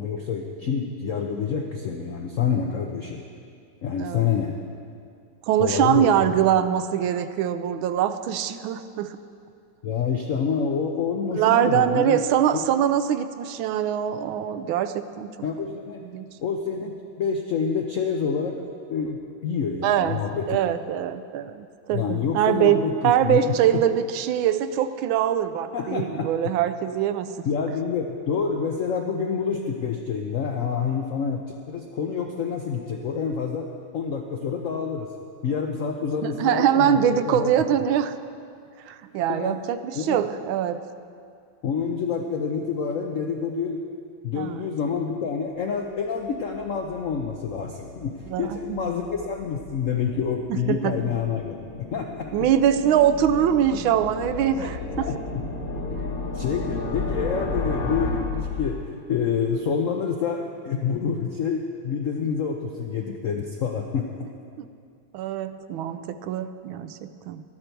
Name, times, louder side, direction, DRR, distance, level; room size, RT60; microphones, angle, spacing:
voice 1, 0.0-3.2 3.8-4.6 5.6-6.3 9.8-12.2 12.5-12.7 15.4-16.0 16.4-18.6 18.9-20.6 21.9-23.8 25.7-26.3 27.5-33.7 33.9-35.1 35.4-37.5 39.3-39.6 39.9-40.2 41.6-43.8 44.2-52.3 54.6-54.7 55.0-55.2 56.3-64.1, left 6 dB, 75° left, 2 dB, 0.7 m, -27 dB
voice 2, 5.4-9.2 11.4-15.3 16.0-16.3 19.8-20.2 20.5-27.5 36.2-38.1 38.9-40.8 44.3-44.6 48.3-48.8 50.5-51.0 52.3-55.1 64.6-64.7 65.1-67.4, right 10 dB, 80° right, 11 dB, 1.3 m, -23 dB
sound 1, 46.3-59.2, left 3 dB, 50° left, 1.5 m, -33 dB
12.5 x 12.0 x 4.5 m, 2.4 s
omnidirectional pair, 2.2 m